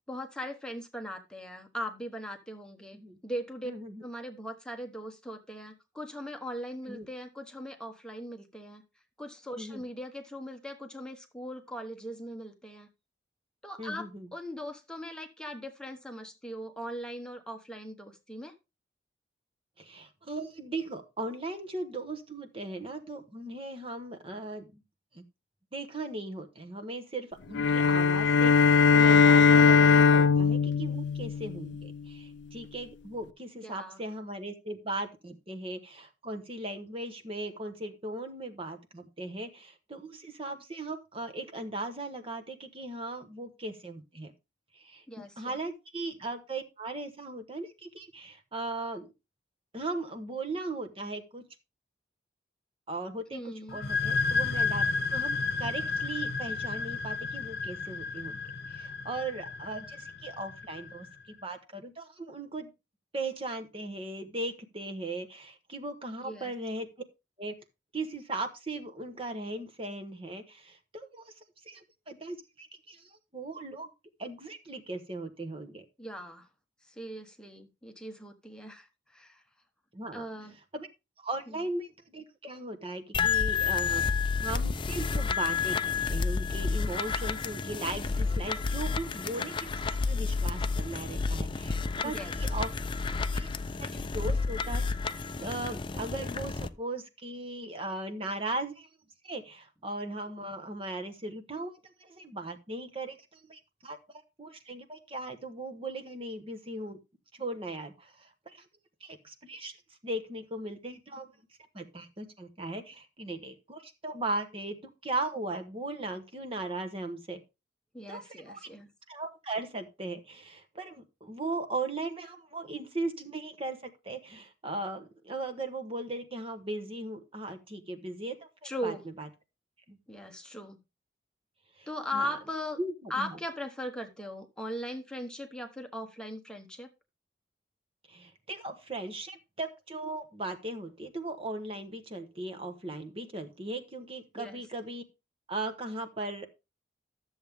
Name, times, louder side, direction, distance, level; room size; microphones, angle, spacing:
voice 1, 0.1-3.7 4.0-8.8 9.2-12.9 13.6-18.5 33.6-34.0 45.1-45.6 53.3-53.8 66.2-66.5 76.0-76.5 76.9-79.4 80.1-80.5 81.5-81.6 92.0-92.3 117.9-118.9 128.6-129.0 130.1-130.8 131.9-132.8 133.1-136.9 144.3-144.6, equal, 5° left, 1.0 m, -39 dB
voice 2, 3.6-4.0 6.9-7.1 9.6-9.8 13.8-14.3 19.8-24.7 25.1-25.2 25.7-44.3 44.7-45.0 45.4-49.1 49.7-51.4 52.9-54.8 55.1-58.4 58.7-62.7 63.1-66.9 67.4-67.5 67.9-71.3 71.7-73.9 74.2-75.8 79.9-80.2 80.7-80.9 81.2-84.0 84.4-92.7 93.3-98.9 99.2-101.7 102.0-104.0 104.4-107.0 107.4-108.6 109.0-109.8 110.0-111.3 111.7-114.8 115.0-117.4 118.1-118.7 119.1-128.4 128.6-129.3 129.9-130.0 131.8-132.4 132.8-133.3 138.1-145.0 145.5-146.5, right 2 dB, 30° right, 1.2 m, -38 dB
sound 1, 27.5-32.0, left 5 dB, 80° left, 0.5 m, -21 dB
sound 2, 53.7-61.1, left 4 dB, 60° left, 0.9 m, -32 dB
sound 3, 83.1-96.7, left 5 dB, 25° left, 0.5 m, -30 dB
12.5 x 7.3 x 3.5 m
head